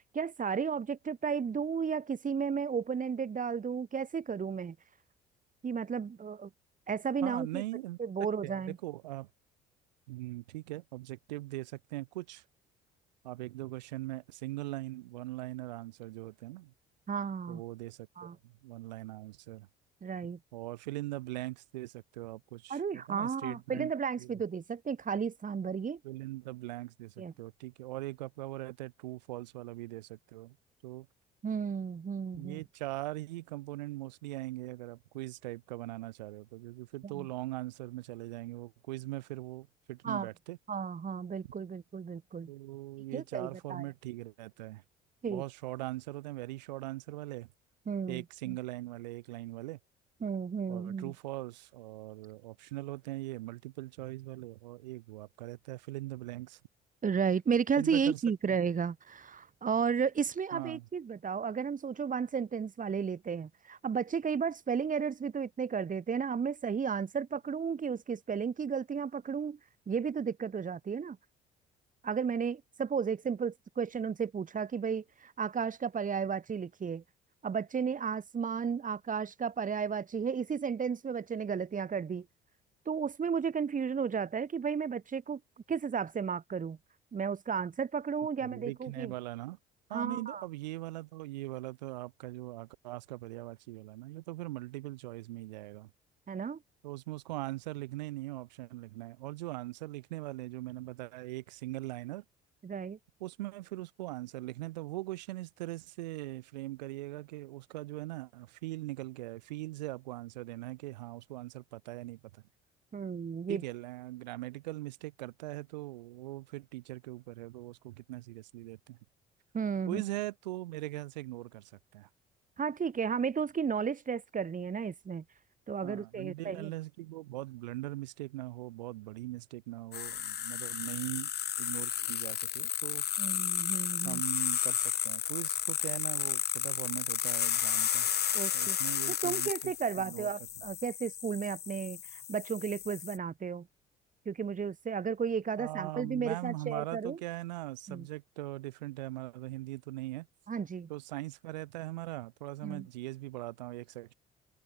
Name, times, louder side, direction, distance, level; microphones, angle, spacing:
voice 1, 0.1-4.7 5.6-6.5 6.9-7.6 8.0-8.8 17.1-17.6 18.2-18.4 20.0-20.4 22.7-26.0 27.2-27.3 31.4-32.6 37.0-37.3 40.0-40.3 40.7-42.5 43.1-43.9 45.2-45.4 47.9-48.6 50.2-51.1 57.0-69.6 69.9-71.2 72.0-77.0 77.4-82.2 82.9-85.4 85.7-86.8 87.1-89.1 89.9-90.5 96.3-96.6 102.6-103.0 112.9-113.6 119.5-120.0 122.6-125.2 125.7-126.7 133.2-134.2 138.3-138.8 139.1-143.7 144.2-147.2 147.9-148.1 150.5-150.9 152.6-152.9, right 6 dB, 40° right, 3.0 m, -33 dB
voice 2, 7.2-8.0 8.4-9.3 10.1-12.4 13.2-16.7 17.5-19.7 20.5-23.9 24.2-24.3 26.0-30.6 30.8-31.1 32.3-40.6 42.5-44.8 45.3-47.5 48.1-49.8 50.7-56.6 57.8-58.2 58.5-58.6 60.5-60.8 88.4-89.6 89.9-95.9 96.8-102.2 103.2-112.4 113.5-119.0 119.9-122.1 125.8-131.3 131.6-133.1 134.0-138.1 138.5-140.3 145.6-150.3 150.9-154.1, right 18 dB, 90° right, 6.3 m, -41 dB
sound 1, 129.9-143.2, left 9 dB, 50° left, 1.7 m, -33 dB
hypercardioid pair, 65°, 21 cm